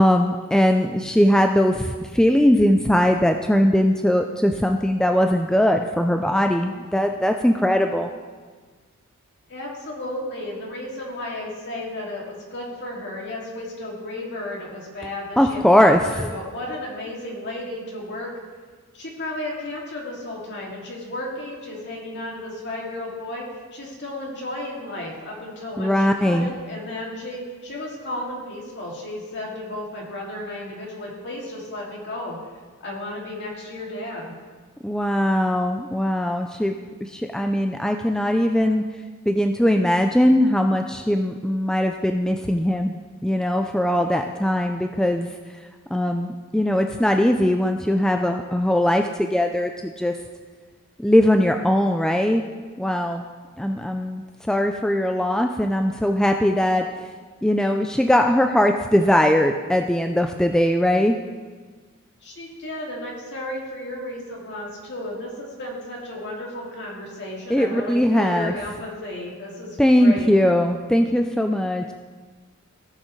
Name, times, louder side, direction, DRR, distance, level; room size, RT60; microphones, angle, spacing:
voice 1, 0.0-8.1 15.4-16.0 25.8-26.5 34.8-36.7 37.1-38.8 39.3-42.9 43.2-45.3 45.9-49.7 50.0-50.1 51.0-52.4 52.8-53.2 53.6-56.8 57.4-61.2 67.5-68.5 69.8-71.9, equal, 5° left, 4 dB, 0.3 m, -20 dB
voice 2, 9.5-18.3 18.9-32.4 32.8-34.3 62.2-70.5, left 1 dB, 55° left, -3 dB, 2.3 m, -33 dB
17.0 x 6.5 x 3.1 m, 1.4 s
head